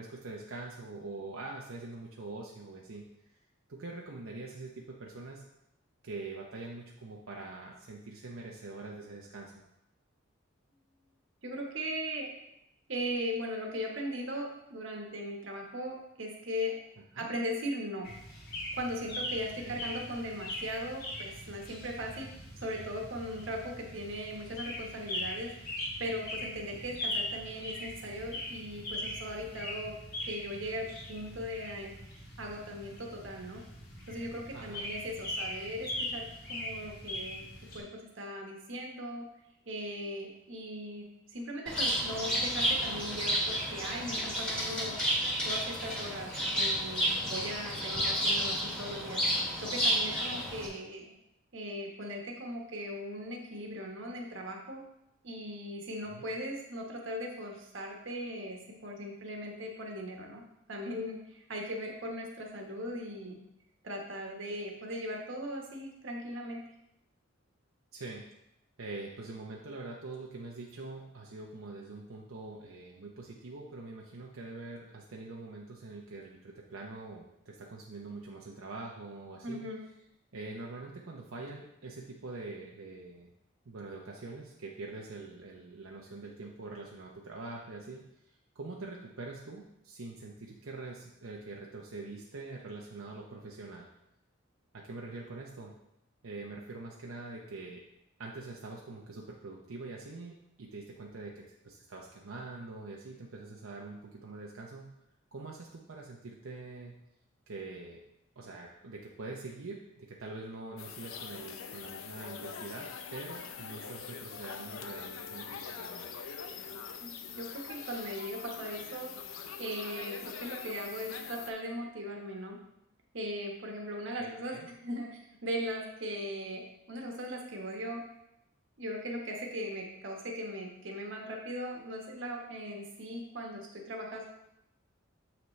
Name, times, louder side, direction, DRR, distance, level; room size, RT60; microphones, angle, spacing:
voice 1, 0.0-3.1 3.7-5.5 6.0-9.5 17.1-17.3 19.6-19.8 34.5-34.9 56.1-56.2 67.9-68.2 68.8-79.6 80.3-83.3 83.6-93.9 94.7-95.7 96.2-97.8 98.2-104.9 105.3-106.9 107.5-108.0 108.4-116.2 124.1-124.7, right 3 dB, 85° right, -2 dB, 0.8 m, -44 dB
voice 2, 11.4-12.3 12.9-16.8 17.2-18.1 18.7-22.3 22.5-25.5 26.0-29.9 30.2-33.6 34.1-37.4 37.7-37.9 38.1-39.3 39.7-45.2 45.4-51.1 51.5-54.8 55.2-60.4 60.7-63.4 63.8-66.6 79.4-79.9 117.0-119.1 119.6-122.6 123.1-128.0 128.8-134.3, equal, 60° right, 1 dB, 1.3 m, -39 dB
sound 1, 18.0-37.8, left 1 dB, 45° left, 1.9 m, -41 dB
Bird, 41.7-50.7, equal, 5° left, 1.4 m, -31 dB
sound 2, 110.8-121.5, left 6 dB, 80° left, 0.6 m, -43 dB
7.4 x 5.9 x 3.2 m, 0.83 s
head